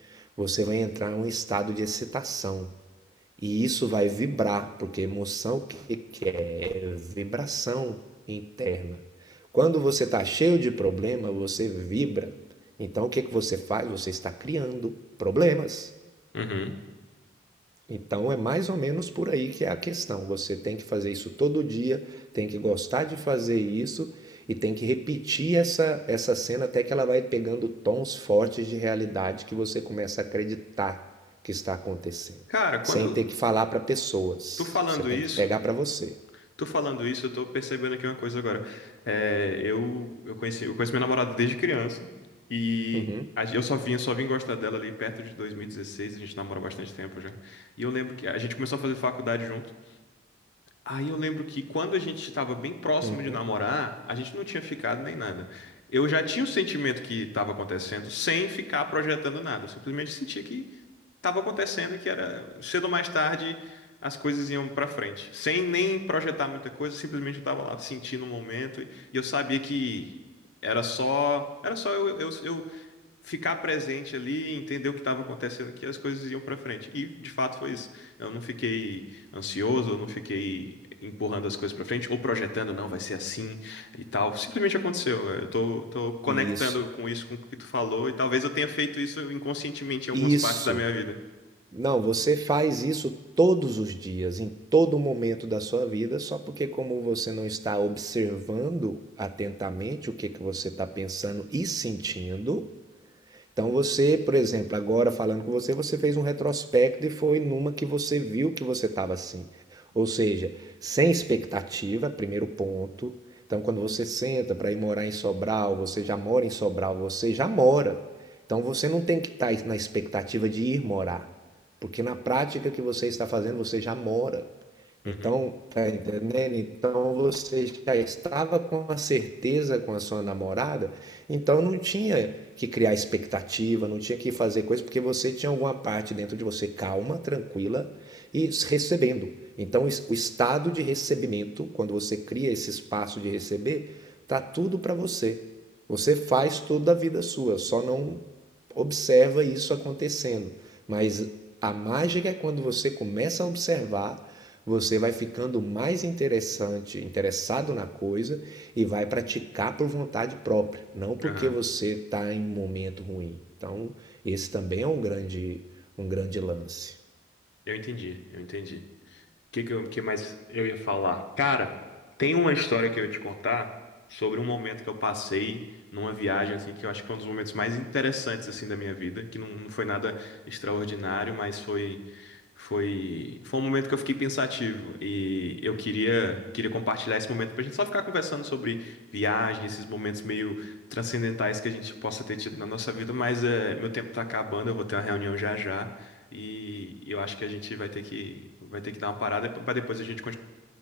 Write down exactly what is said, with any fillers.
você vai entrar em um estado de excitação. E isso vai vibrar, porque emoção o que, que é? É vibração interna. Quando você está cheio de problema, você vibra. Então o que, que você faz? Você está criando problemas. Uhum. Então é mais ou menos por aí que é a questão. Você tem que fazer isso todo dia, tem que gostar de fazer isso e tem que repetir essa, essa cena até que ela vai pegando tons fortes de realidade que você começa a acreditar que está acontecendo. Cara, quando... sem ter que falar para pessoas. Tu falando você isso... pegar para você. Tu falando isso, eu tô percebendo aqui uma coisa agora. É, eu, eu, conheci, eu conheci minha namorada desde criança. E uhum. eu só vim, só vim gostar dela ali perto de dois mil e dezesseis, a gente namora bastante tempo já. E eu lembro que a gente começou a fazer faculdade junto. Aí eu lembro que quando a gente estava bem próximo uhum. de namorar, a gente não tinha ficado nem nada. Eu já tinha o sentimento que estava acontecendo sem ficar projetando nada. Eu simplesmente sentia que estava acontecendo e que era cedo ou mais tarde as coisas iam para frente. Sem nem projetar muita coisa, simplesmente eu estava lá sentindo um momento e eu sabia que... Era só, era só eu, eu, eu ficar presente ali, entender o que estava acontecendo, que as coisas iam para frente. E, de fato, foi isso. Eu não fiquei ansioso, eu não fiquei empurrando as coisas para frente, ou projetando, não, vai ser assim e tal. Simplesmente aconteceu. Eu tô, tô conectando isso. com isso, com o que tu falou, e talvez eu tenha feito isso inconscientemente em algumas isso. partes da minha vida. Não, você faz isso todos os dias, em todo momento da sua vida, só porque como você não está observando atentamente o que, que você está pensando e sentindo, então você, por exemplo, agora falando com você, você fez um retrospecto e foi numa que você viu que você estava assim. Ou seja, sem expectativa, primeiro ponto. Então quando você senta para ir morar em Sobral, você já mora em Sobral, você já mora. Então você não tem que estar na expectativa de ir morar. Porque na prática que você está fazendo, você já mora. Então, tá entendendo? Então, você já estava com a certeza com a sua namorada, então não tinha que criar expectativa, não tinha que fazer coisa, porque você tinha alguma parte dentro de você calma, tranquila e recebendo. Então, o estado de recebimento, quando você cria esse espaço de receber, tá tudo para você. Você faz tudo da vida sua, só não observa isso acontecendo. Mas a mágica é quando você começa a observar, você vai ficando mais interessante, interessado na coisa e vai praticar por vontade própria, não porque uhum. você está em um momento ruim. Então, esse também é um grande, um grande lance. Eu entendi, eu entendi. O que, que, eu, que mais eu ia falar? Cara, tem uma história que eu ia te contar sobre um momento que eu passei numa viagem assim, que eu acho que foi um dos momentos mais interessantes assim, da minha vida, que não, não foi nada extraordinário, mas foi, foi, foi um momento que eu fiquei pensativo e eu queria, queria compartilhar esse momento pra gente só ficar conversando sobre viagem, esses momentos meio transcendentais que a gente possa ter tido na nossa vida, mas é, meu tempo tá acabando, eu vou ter uma reunião já já e eu acho que a gente vai ter que, vai ter que dar uma parada para depois a gente continuar.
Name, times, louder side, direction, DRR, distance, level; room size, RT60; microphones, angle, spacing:
voice 1, 0.1-2.7 3.4-8.0 8.3-9.0 9.3-12.3 12.8-14.9 15.2-15.9 17.9-31.0 31.4-32.4 32.9-34.7 35.1-36.2 42.9-43.3 53.0-53.4 86.3-86.7 90.1-90.8 91.7-102.6 103.3-109.5 109.7-113.1 113.5-118.0 118.5-121.3 121.8-124.5 125.1-139.3 139.6-145.4 145.9-148.2 148.7-150.5 150.9-151.3 151.6-163.9 164.2-165.6 166.0-166.9, right 2 dB, 20° right, 11 dB, 0.3 m, -27 dB
voice 2, 16.3-16.7 32.5-33.2 34.6-35.4 36.6-42.0 42.5-43.1 43.4-49.6 50.9-60.6 61.2-70.1 70.6-72.9 73.3-80.7 81.0-91.2 125.0-125.3 161.2-161.5 167.7-168.8 169.1-169.2 169.5-171.7 172.2-173.7 174.1-175.6 175.9-200.3, left 3 dB, 80° left, 9 dB, 0.7 m, -30 dB
10.5 x 4.8 x 7.5 m, 1.3 s
head